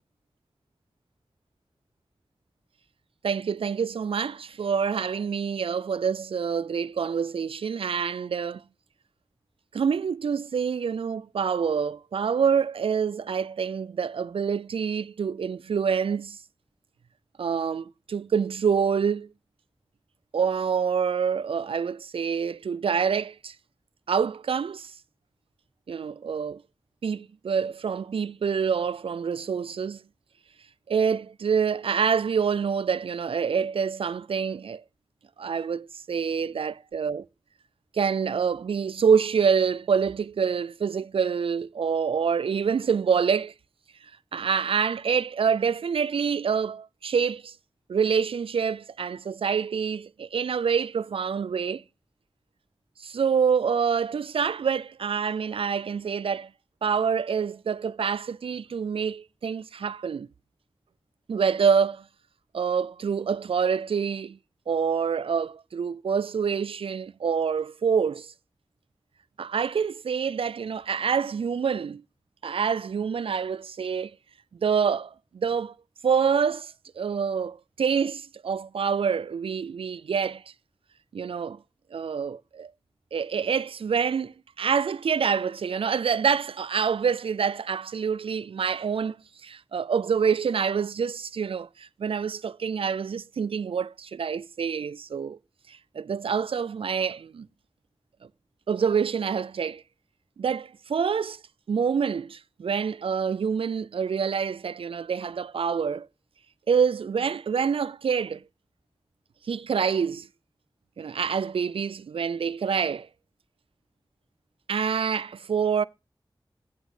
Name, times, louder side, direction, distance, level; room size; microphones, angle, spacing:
voice 1, 3.2-8.6 9.7-16.4 17.4-19.3 20.3-23.5 24.1-24.9 25.9-26.6 27.0-30.0 30.9-34.8 35.4-37.3 37.9-43.5 44.3-47.5 47.9-51.8 53.0-56.5 56.8-60.3 61.3-62.0 62.5-64.4 64.7-68.3 69.4-72.0 72.4-74.1 74.6-75.7 76.0-80.4 81.1-81.6 81.9-82.7 83.1-89.2 89.4-95.4 95.7-97.5 98.7-99.8 100.4-101.4 101.7-106.1 106.7-108.4 109.4-110.3 111.0-113.1 114.7-115.8, right 6 dB, 90° right, 0.4 m, -26 dB
10.0 x 6.1 x 4.9 m
cardioid pair, 45°, 9 cm